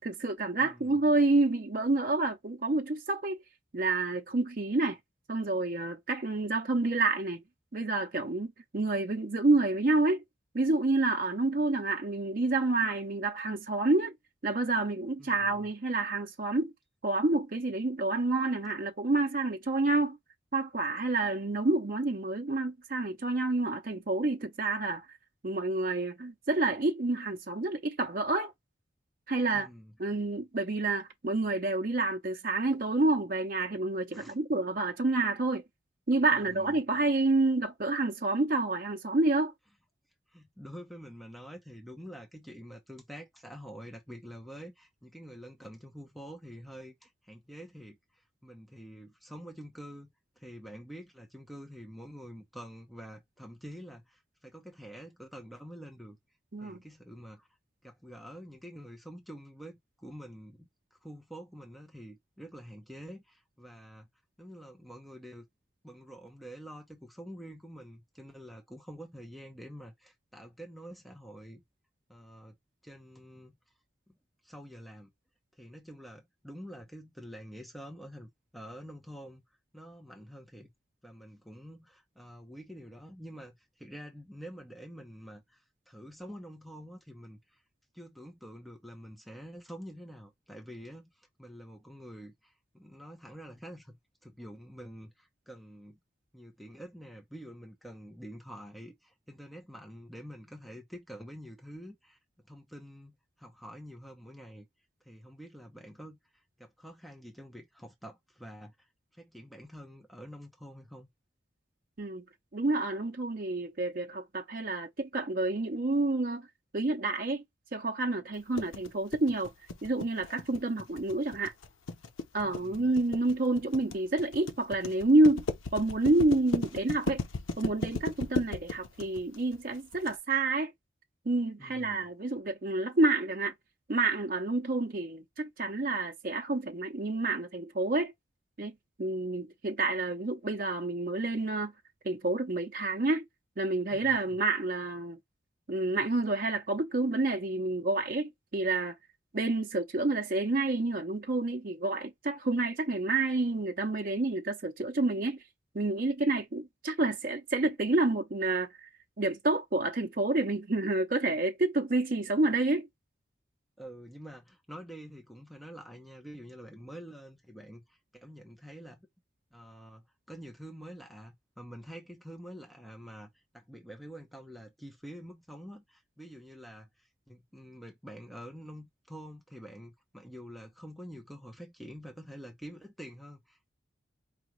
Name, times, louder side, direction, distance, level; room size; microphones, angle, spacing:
voice 1, 0.0-3.4 3.7-5.0 5.3-7.4 7.7-10.2 10.5-14.1 14.4-16.7 17.0-20.2 20.5-25.1 25.4-28.5 29.3-29.7 30.0-35.6 36.1-39.5 56.5-56.8 112.0-112.2 112.5-116.5 116.7-117.4 117.7-119.5 119.8-121.5 122.3-125.4 125.7-127.2 127.6-130.7 131.3-133.5 133.9-138.1 138.6-141.7 142.0-143.2 143.6-145.2 145.7-148.9 149.3-155.4 155.7-158.9 159.2-162.9, right 2 dB, 45° right, 0.6 m, -29 dB
voice 2, 0.6-1.0 15.2-15.7 29.5-29.9 34.1-34.4 36.3-36.8 40.3-50.1 50.4-56.2 56.6-57.5 57.8-64.1 64.4-65.4 65.8-71.6 72.1-72.5 72.8-73.5 74.1-74.2 74.4-75.1 75.5-79.4 79.7-80.7 81.0-87.6 87.9-94.0 94.2-96.0 96.3-104.7 105.0-111.1 122.4-122.9 131.6-132.1 143.9-144.4 163.8-169.0 169.5-183.7, equal, ahead, 0.7 m, -47 dB
sound 1, 118.5-130.1, left 3 dB, 90° left, 0.6 m, -35 dB
4.8 x 2.4 x 3.0 m
head